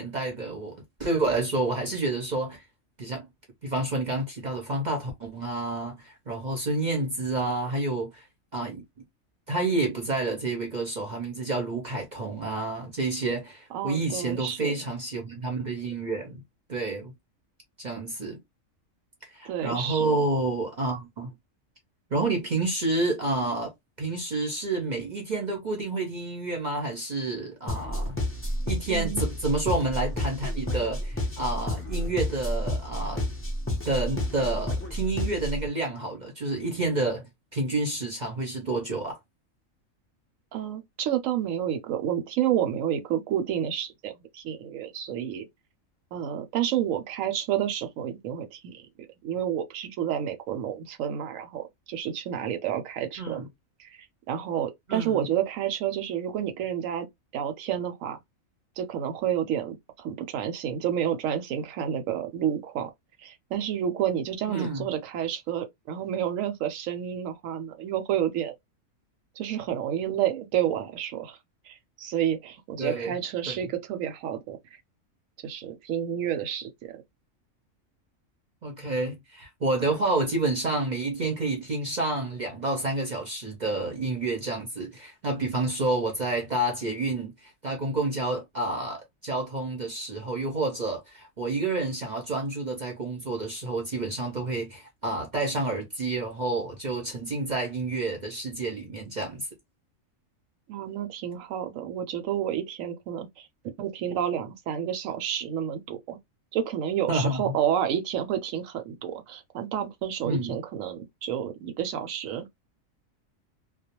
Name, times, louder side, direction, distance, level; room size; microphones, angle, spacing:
voice 1, 0.0-2.7 3.0-3.3 3.6-8.3 8.5-8.8 9.5-16.4 16.7-17.1 17.8-18.4 19.3-21.3 22.1-23.7 24.0-28.2 28.6-33.2 33.8-39.2 53.2-53.5 54.9-55.3 64.5-64.9 72.8-73.2 73.5-73.7 78.6-99.5 107.1-107.5 110.2-110.5, right 2 dB, 45° right, 0.6 m, -29 dB
voice 2, 13.7-14.7 19.5-20.3 28.9-29.2 40.5-45.5 46.1-48.9 49.2-53.5 53.8-53.9 54.3-57.1 57.3-58.2 58.8-62.9 63.2-68.5 69.4-71.4 71.7-74.6 75.4-77.0 100.7-103.5 103.8-106.2 106.5-112.5, right 10 dB, 75° right, 1.0 m, -30 dB
sound 1, 27.7-35.7, left 1 dB, 20° left, 0.3 m, -30 dB
2.3 x 2.1 x 2.8 m
omnidirectional pair, 1.4 m